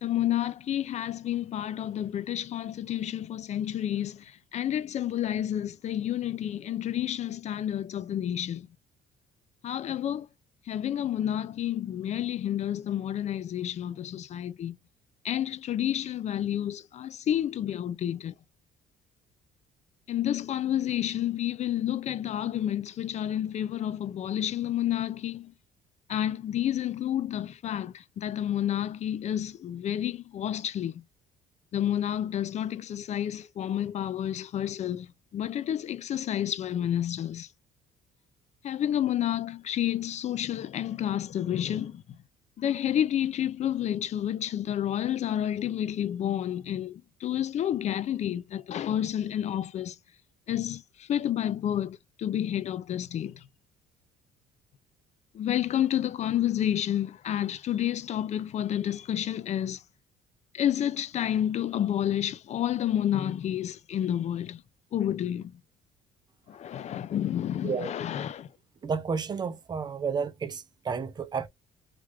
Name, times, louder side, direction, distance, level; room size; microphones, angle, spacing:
voice 1, 0.0-8.7 9.6-10.3 10.7-14.8 15.2-18.3 20.1-25.5 26.1-31.0 31.7-37.5 38.6-42.0 42.6-50.0 50.5-53.4 55.3-59.8 60.5-64.6 64.9-65.5 66.5-68.5, left 11 dB, 45° left, 0.4 m, -30 dB
voice 2, 68.8-71.5, right 5 dB, 25° right, 0.5 m, -31 dB
3.2 x 2.5 x 3.3 m
cardioid pair, 110°, 17 cm